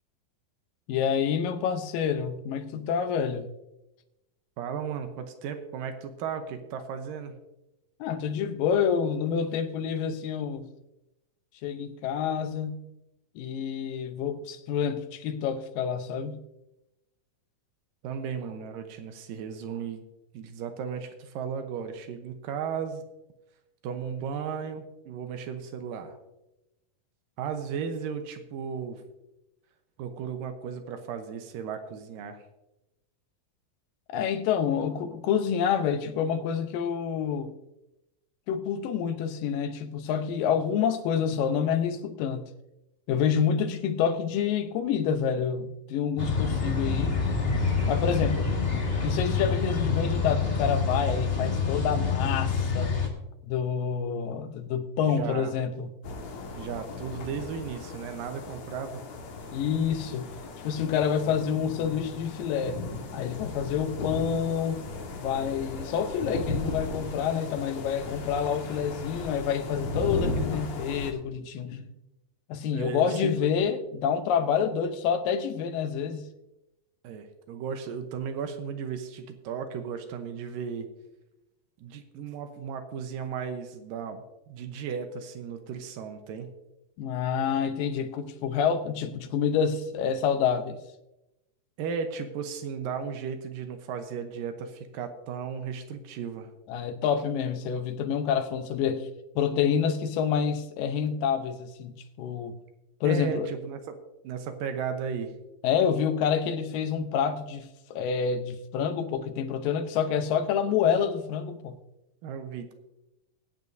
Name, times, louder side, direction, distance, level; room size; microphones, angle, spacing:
voice 1, 0.9-3.5 8.0-10.7 11.6-12.8 13.4-16.4 34.1-37.5 38.5-42.5 43.1-47.2 47.9-48.5 49.0-53.0 53.4-55.9 59.5-60.4 60.6-62.8 63.1-64.9 65.1-71.9 72.5-76.3 87.0-90.8 96.7-99.1 99.4-102.6 103.0-103.5 105.6-111.8, left 7 dB, 80° left, 2.5 m, -28 dB
voice 2, 4.6-7.4 18.0-20.0 20.3-23.0 23.8-26.2 27.4-29.0 30.0-32.4 48.5-48.6 55.0-55.5 56.5-59.0 72.7-73.3 77.0-80.9 81.8-86.5 91.8-96.5 103.0-104.0 104.2-105.3 112.2-112.7, right 7 dB, 80° right, 2.6 m, -35 dB
sound 1, 46.2-53.1, left 5 dB, 25° left, 1.3 m, -27 dB
sound 2, 56.0-71.1, left 3 dB, 60° left, 2.6 m, -36 dB
23.0 x 8.7 x 2.7 m
omnidirectional pair, 3.9 m